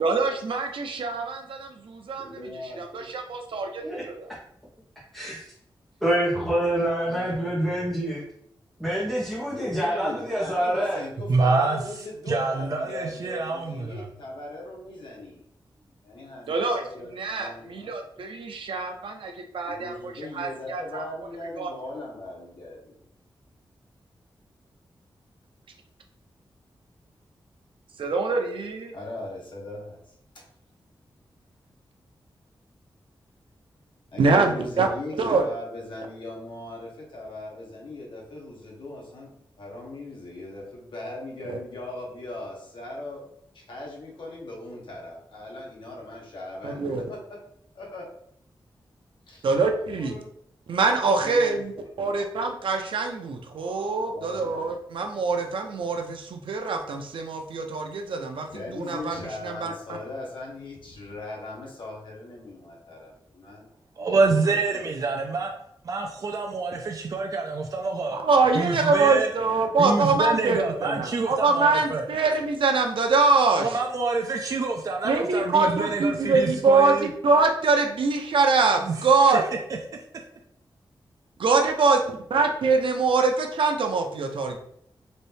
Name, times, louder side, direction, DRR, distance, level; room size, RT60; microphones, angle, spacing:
voice 1, 0.0-4.3 16.5-21.0 21.6-21.7 28.0-28.9 34.2-34.9 35.2-35.4 41.4-41.6 46.6-47.0 49.4-50.2 50.7-60.0 68.1-73.8 75.0-79.4 81.4-84.6, right 4 dB, 85° right, 4 dB, 0.6 m, -24 dB
voice 2, 2.2-3.1 7.0-7.8 9.5-15.5 16.0-17.9 19.7-23.0 28.9-30.0 30.3-30.4 34.1-43.2 43.5-47.4 47.7-48.1 49.3-49.5 50.0-50.3 51.0-51.6 54.1-54.6 58.5-63.7 64.0-65.0, left 2 dB, 70° left, -3 dB, 1.3 m, -39 dB
voice 3, 5.1-5.5 6.0-8.2 8.8-11.0, right 1 dB, ahead, -8 dB, 1.0 m, -26 dB
voice 4, 11.3-11.8 12.3-14.0 64.0-65.5 65.8-68.2 68.5-69.3 69.8-72.0 73.5-77.1 78.8-78.9 79.3-79.4, right 4 dB, 45° right, 2 dB, 0.4 m, -26 dB
4.0 x 2.7 x 3.5 m, 0.71 s
wide cardioid pair, 150°, 9 cm